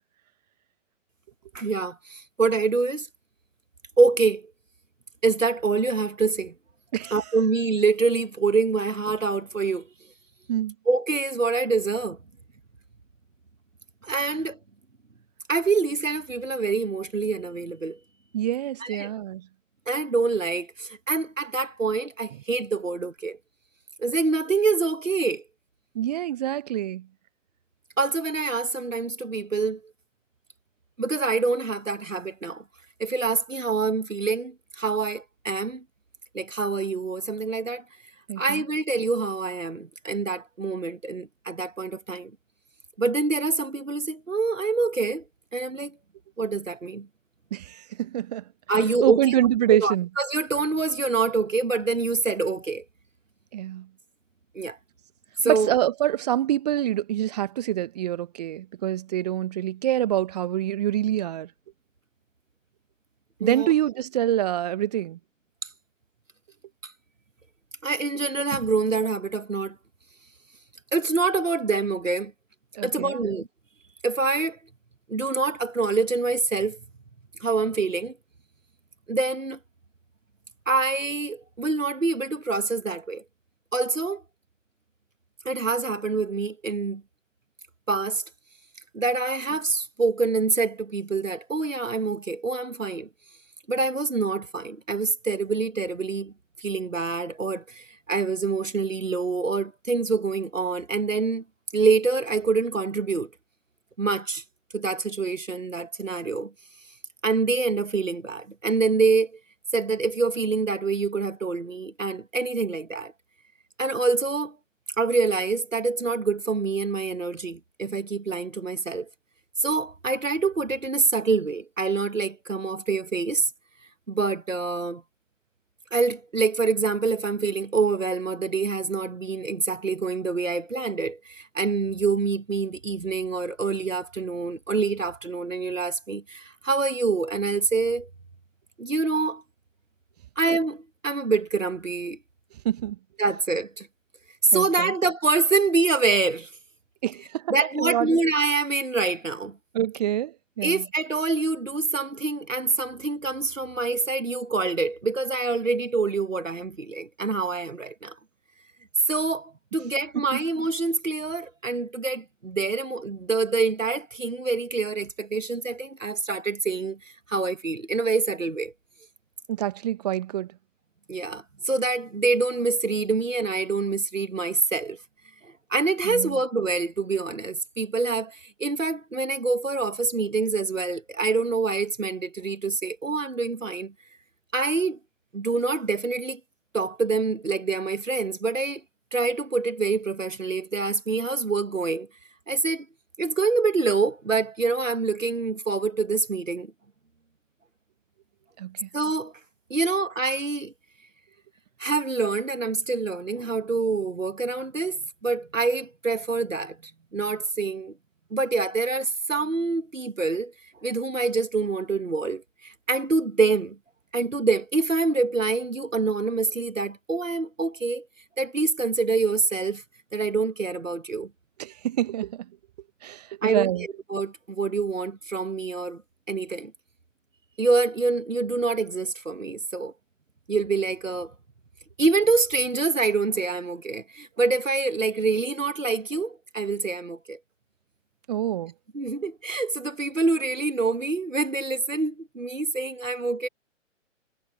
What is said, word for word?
Yeah. What I do is, okay, is that all you have to say? After me literally pouring my heart out for you. Hmm. Okay is what I deserve. And I feel these kind of people are very emotionally unavailable. Yes, they are. And I don't like. And at that point, I hate the word okay. It's like nothing is okay. Yeah, exactly. Also, when I ask sometimes to people, because I don't have that habit now. If you'll ask me how I'm feeling, how I am, like how are you or something like that, I Okay. will tell you how I am in that moment and at that point of time. But then there are some people who say, "Oh, I'm okay," and I'm like, "What does that mean? Are you Open okay to or are you not?" interpretation. Because your tone was you're not okay, but then you said okay. Yeah. Yeah. But So uh, for some people, you, do, you just have to say that you're okay because they don't really care about how you, you really are. Then mm, do you just tell uh, everything? I, in general, have grown that habit of not. It's not about them, okay? It's about Okay. me. If I do not acknowledge in myself how I'm feeling, then I will not be able to process that way. Also, it has happened with me in past that I have spoken and said to people that, oh yeah, I'm okay, oh I'm fine. But I was not fine. I was terribly, terribly feeling bad, or I was emotionally low, or things were going on. And then later, I couldn't contribute much to that situation, that scenario. And they end up feeling bad. And then they said that if you're feeling that way, you could have told me, and anything like that. And also, I've realized that it's not good for me and my energy if I keep lying to myself. So I try to put it in a subtle way. I'll not like come off to your face, but uh, I'll, like, for example, if I'm feeling overwhelmed or the day has not been exactly going the way I planned it, and you meet me in the evening or early afternoon or late afternoon, and you'll ask me, "How are you?" And I'll say, "You know, I am, I'm a bit grumpy. That's it." So Okay. that the person be aware that what What? mood I am in right now. Okay. Yeah. If at all you do something and something comes from my side, you called it because I already told you what I am feeling and how I am right now. So to get my emotions clear and to get their emo- the the entire thing very clear, expectation setting, I have started saying how I feel in a very subtle way. It's actually quite good. Yeah, so that they don't misread me and I don't misread myself. And it has Mm. worked well, to be honest. People have, in fact, when I go for office meetings as well, I don't know why it's mandatory to say, "Oh, I'm doing fine." I do not definitely talk to them like they are my friends, but I try to put it very professionally. If they ask me, "How's work going?" I said, "It's going a bit low, but you know, I'm looking forward to this meeting." Okay. So, you know, I have learned and I'm still learning how to work around this, but I prefer that, not saying. But yeah, there are some people with whom I just don't want to involve. And to them, and to them, if I'm replying you anonymously that, oh, I am okay, that please consider yourself that I don't care about you. I don't Right. care about what you want from me or anything. You're you you do not exist for me. So you'll be like a, even to strangers, I don't say I'm okay. But if I like really not like you, I will say I'm okay. Oh. So the people who really know me, when they listen me saying I'm okay,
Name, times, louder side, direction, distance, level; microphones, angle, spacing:
voice 1, 1.5-3.1 4.0-4.5 5.2-6.5 7.1-9.8 10.9-12.2 14.0-14.6 15.5-18.0 18.8-19.1 19.9-23.4 24.0-25.4 28.0-29.8 31.0-32.6 33.0-35.8 36.3-37.8 38.4-42.3 43.0-45.2 45.5-45.9 46.4-47.1 48.7-49.2 49.7-52.8 54.5-54.8 55.4-55.7 63.4-63.7 66.8-66.9 67.8-69.8 70.9-72.3 72.8-73.5 74.0-74.6 75.1-76.9 77.4-78.1 79.1-79.6 80.7-83.2 83.7-84.2 85.5-87.0 87.9-88.2 88.9-93.1 93.7-96.3 96.6-101.4 101.7-103.3 104.0-104.4 104.7-106.5 107.2-109.3 109.7-113.1 113.8-114.6 115.0-119.1 119.6-123.5 124.1-125.0 125.9-138.1 138.8-139.4 140.4-142.2 143.2-143.9 144.4-146.5 147.5-149.6 150.6-158.1 159.1-167.0 167.3-168.7 171.1-175.0 175.4-183.9 184.5-185.0 185.3-186.4 186.7-188.8 189.1-192.1 192.5-192.9 193.2-196.7 198.9-199.3 199.7-200.7 201.8-206.8 207.1-208.0 208.3-210.5 210.8-213.8 214.1-218.1 218.4-219.8 220.1-221.3 223.4-223.7 224.1-226.0 226.3-226.7 227.6-229.9 230.5-231.3 232.0-237.4 238.9-243.5, right 4 dB, 75° right, 2.1 m, -26 dB
voice 2, 18.3-19.4 25.9-27.1 38.3-38.6 47.5-48.4 49.0-50.1 53.5-53.9 55.4-61.5 63.4-65.2 72.7-73.2 142.6-143.0 144.5-144.9 147.0-147.5 147.8-148.1 149.7-150.8 160.1-160.4 169.5-170.5 176.0-176.4 198.6-198.9 221.6-222.5 223.0-223.9 238.3-238.7, right 12 dB, 30° right, 1.4 m, -26 dB
figure-of-eight pair, 130°, 38 cm